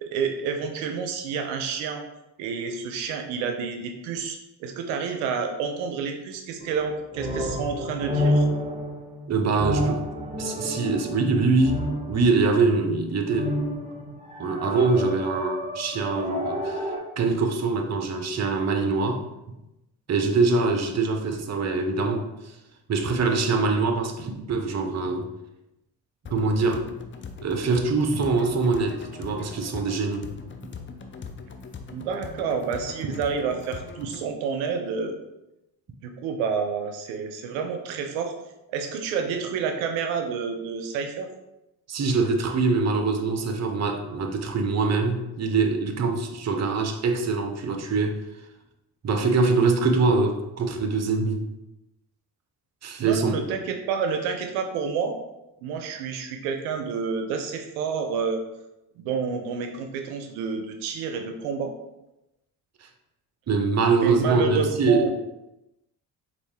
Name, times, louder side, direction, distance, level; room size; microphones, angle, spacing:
voice 1, 0.0-2.0 2.4-8.5 31.9-35.2 36.0-38.3 38.7-41.3 53.0-55.2 55.6-58.4 59.0-61.7 64.0-65.1, right 6 dB, 85° right, 0.6 m, -29 dB
sound 1, 6.6-12.5 13.3-17.0, equal, 15° right, 1.0 m, -29 dB
voice 2, 9.3-10.0 10.4-11.8 12.1-13.5 14.4-16.8 17.2-19.2 20.1-22.3 22.9-25.3 26.3-26.9 27.4-30.3 33.0-33.1 41.9-48.2 49.0-51.4 52.8-53.4 63.5-65.1, right 4 dB, 35° right, 0.7 m, -23 dB
sound 2, 26.2-34.2, left 5 dB, 25° left, 0.5 m, -41 dB
4.1 x 2.5 x 3.5 m
hypercardioid pair, 55°, 46 cm